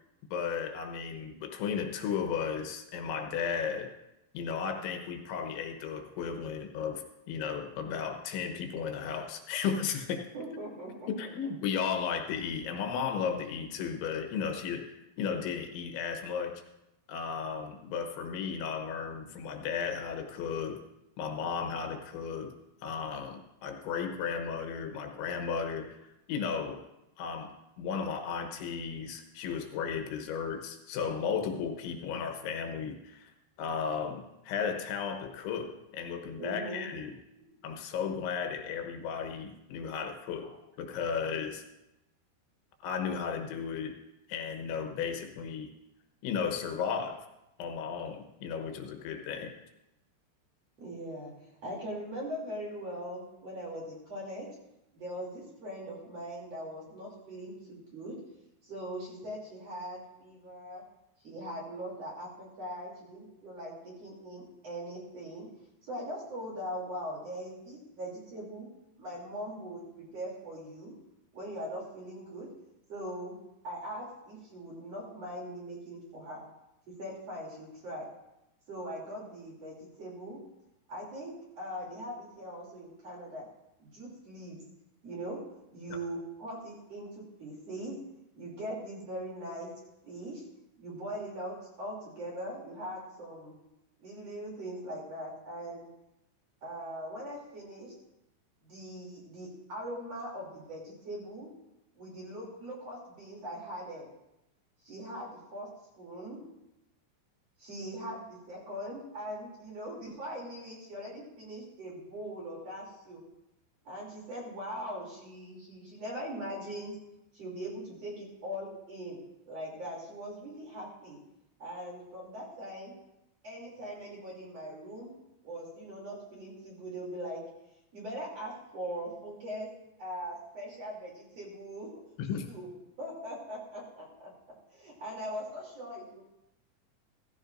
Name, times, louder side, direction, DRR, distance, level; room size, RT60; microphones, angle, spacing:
voice 1, 0.3-3.9 4.3-10.2 11.1-16.5 17.1-20.8 21.2-22.5 22.8-26.0 26.3-26.8 27.2-37.1 37.6-41.6 42.8-43.9 44.3-45.7 46.2-47.2 47.6-49.5 85.9-86.0 132.2-132.5, left 6 dB, 80° left, 4 dB, 3.4 m, -34 dB
voice 2, 10.3-11.3 36.4-36.9 37.4-37.5 40.4-40.6 50.8-51.3 51.6-54.5 54.9-58.2 58.6-60.8 61.2-65.5 65.8-68.7 69.0-70.9 71.3-72.5 72.9-73.4 73.6-76.4 77.0-78.1 78.7-80.4 80.9-83.5 83.8-84.6 85.0-85.4 85.7-87.1 87.4-88.0 88.3-89.7 90.0-90.4 90.8-93.6 94.0-95.8 96.6-97.9 98.6-101.5 101.9-104.1 104.8-105.7 106.0-106.4 107.6-113.2 113.9-116.9 117.3-119.2 119.5-121.2 121.6-122.9 123.4-125.1 125.4-127.4 127.9-129.7 130.0-131.9 132.5-132.7 133.0-134.3 134.7-136.2, equal, 40° right, -3 dB, 3.5 m, -41 dB
16.5 x 14.5 x 2.6 m, 0.91 s
omnidirectional pair, 5.3 m